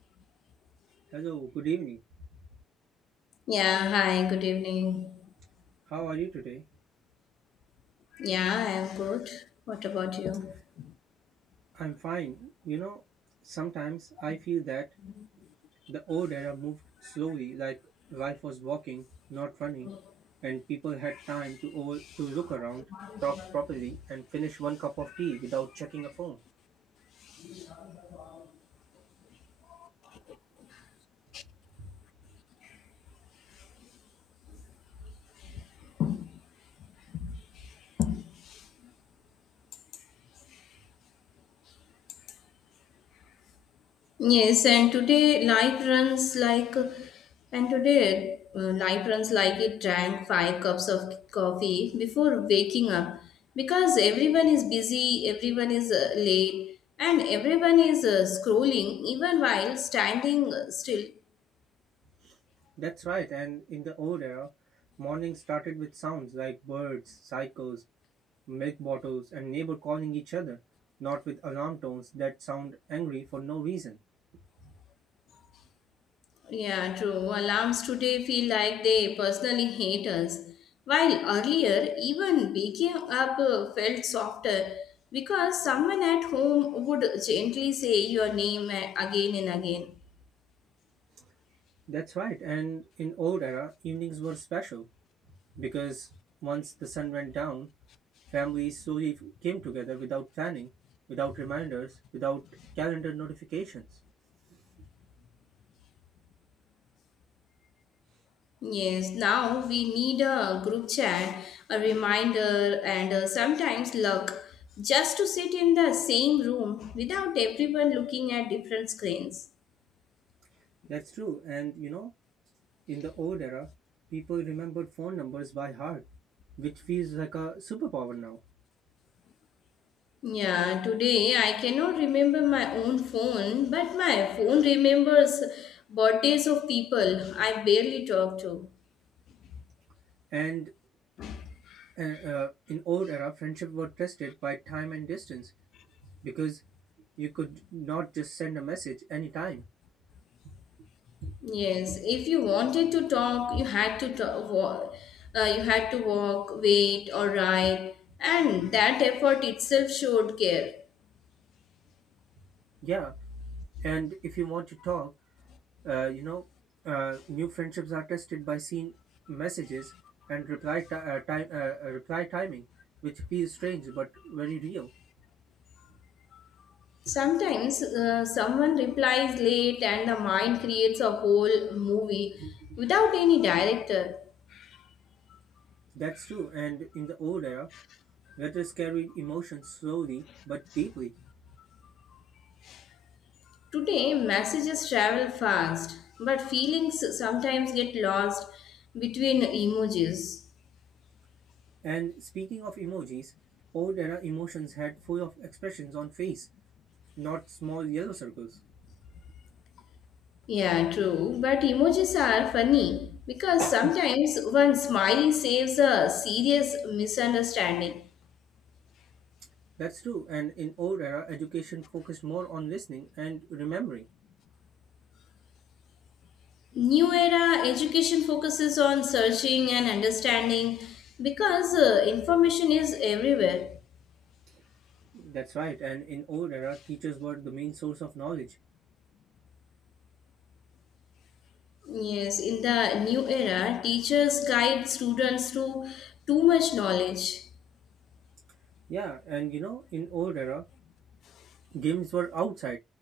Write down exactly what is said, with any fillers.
Hello, good evening. Yeah, hi, good evening. How are you today? Yeah, I am good. What about you? I'm fine. You know, sometimes I feel that the old era moved slowly, like life was walking, not running, and people had time to over, to look around, talk properly, and finish one cup of tea without checking a phone. Yes, and today life runs like, and today uh, life runs like it drank five cups of coffee before waking up because everyone is busy, everyone is uh, late, and everyone is uh, scrolling even while standing uh, still. That's right, and in the old era, morning started with sounds like birds, cycles, milk bottles, and neighbor calling each other, not with alarm tones that sound angry for no reason. Yeah, true. Alarms today feel like they personally hate us. While earlier, even waking up uh, felt softer because someone at home would gently say your name uh, again and again. That's right, and in old era, evenings were special because once the sun went down, families slowly came together without planning, without reminders, without calendar notifications. Yes, now we need a group chat, a reminder, and uh, sometimes luck just to sit in the same room without everyone looking at different screens. That's true, and you know, in the old era, people remembered phone numbers by heart, which feels like a superpower now. Yeah, today I cannot remember my own phone, but my phone remembers birthdays of people I barely talk to. And uh, uh, in old era, friendship were tested by time and distance because you could not just send a message anytime. Yes, if you wanted to talk, you had to talk, wa- uh, you had to walk, wait, or ride, and that effort itself showed care. Yeah, and if you want to talk, uh, you know, uh, new friendships are tested by seeing messages and reply ti- uh, time uh, uh, reply timing, which feels strange but very real. Sometimes uh, someone replies late, and the mind creates a whole movie without any director. That's true. And in the old era, letters carried emotions slowly but deeply. Today, messages travel fast, but feelings sometimes get lost between emojis. And speaking of emojis, old era emotions had full of expressions on face, not small yellow circles. Yeah, true, but emojis are funny because sometimes one smiley saves a serious misunderstanding. That's true. And in old era, education focused more on listening and remembering. New era education focuses on searching and understanding because uh, information is everywhere. That's right. And in old era, teachers were the main source of knowledge. Yes, in the new era, teachers guide students through too much knowledge. Yeah, and you know, in old era, games were outside,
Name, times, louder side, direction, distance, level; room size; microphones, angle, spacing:
voice 1, 1.1-2.0 5.9-6.6 11.7-13.0 13.4-14.8 15.9-17.7 18.1-19.0 19.3-19.9 20.4-22.8 23.2-26.4 31.8-31.9 62.2-62.3 62.8-64.5 65.0-67.8 68.5-70.6 71.0-74.0 91.9-94.8 95.6-96.1 96.4-97.7 98.3-100.7 101.1-102.4 102.7-103.8 120.9-122.1 122.9-123.7 124.1-126.0 126.6-128.4 140.3-140.7 142.0-145.5 146.2-146.6 147.2-149.6 150.4-150.5 151.2-151.3 162.8-163.1 163.8-165.1 165.8-166.4 166.8-168.9 169.3-169.9 170.3-172.6 173.0-174.9 177.1-177.3 182.4-182.6 185.9-187.7 188.4-191.1 201.8-203.3 203.7-206.5 207.2-208.6 213.6-213.9 219.8-224.0 235.1-238.5 248.9-250.6 251.7-252.8, right 8 dB, 85° right, 0.7 m, -34 dB
voice 2, 3.5-5.2 8.2-10.5 10.8-10.9 19.9-20.0 22.9-23.2 27.4-28.4 31.3-31.4 36.0-36.3 37.1-37.3 38.0-38.2 44.2-47.1 47.5-53.3 53.6-61.1 76.5-80.5 80.9-84.9 85.1-89.9 108.6-114.5 114.8-119.4 130.2-138.7 141.2-141.4 141.8-141.9 151.4-157.9 158.2-160.8 177.1-182.4 182.8-184.2 192.7-192.8 193.7-198.6 198.9-200.4 210.5-218.1 226.7-233.8 241.9-247.5, left 9 dB, 75° left, 0.3 m, -26 dB
2.8 x 2.1 x 2.2 m
cardioid pair, 90°, 0 cm